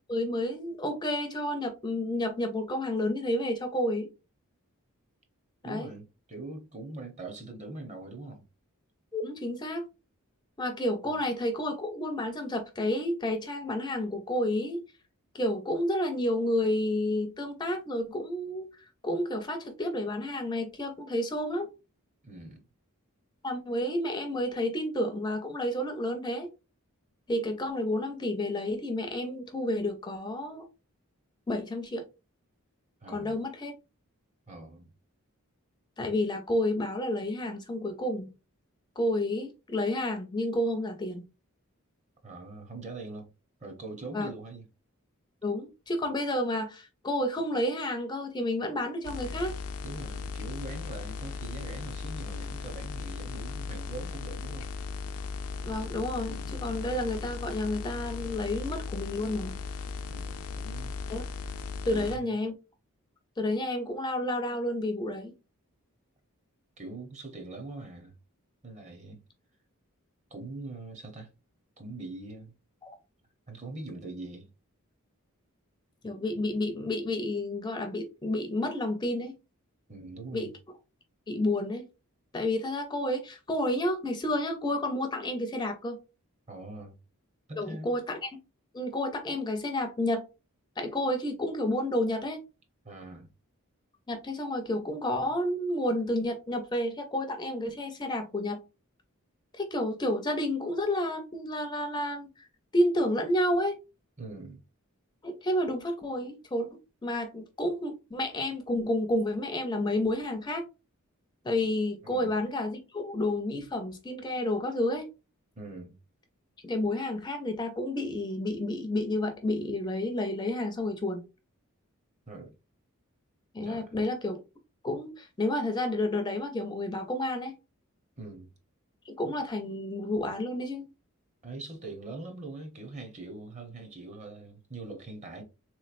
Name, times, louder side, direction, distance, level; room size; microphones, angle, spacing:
voice 1, 0.1-4.1 5.6-5.9 9.1-9.8 10.6-14.8 15.3-21.7 23.4-26.5 27.3-30.7 31.5-32.0 33.1-33.7 36.0-38.3 39.0-41.2 44.1-44.3 45.4-49.5 55.6-59.6 61.1-61.2 61.9-62.5 63.4-65.3 72.8-72.9 76.0-79.3 80.3-80.5 81.3-81.8 82.3-86.0 87.6-88.3 88.7-90.2 90.8-92.4 94.1-98.6 99.5-102.4 102.7-103.7 105.2-106.7 107.0-110.7 111.4-115.1 116.6-121.2 123.5-124.4 124.8-127.5 129.1-130.9, left 1 dB, 20° left, 0.4 m, -30 dB
voice 2, 5.6-8.4 11.1-11.2 22.2-22.7 33.0-33.3 34.5-34.9 42.2-43.3 43.6-44.6 49.8-54.7 60.1-61.0 61.8-62.4 66.8-68.2 68.6-69.2 70.3-71.3 71.8-72.5 73.5-74.5 79.9-80.5 86.5-87.0 87.5-88.0 92.8-93.3 104.2-104.6 112.1-112.3 115.6-116.0 122.3-122.5 123.6-124.0 128.2-128.5 131.4-135.4, right 2 dB, 35° right, 0.8 m, -42 dB
sound 1, 49.0-62.2, left 4 dB, 90° left, 0.4 m, -37 dB
3.5 x 3.0 x 2.5 m
head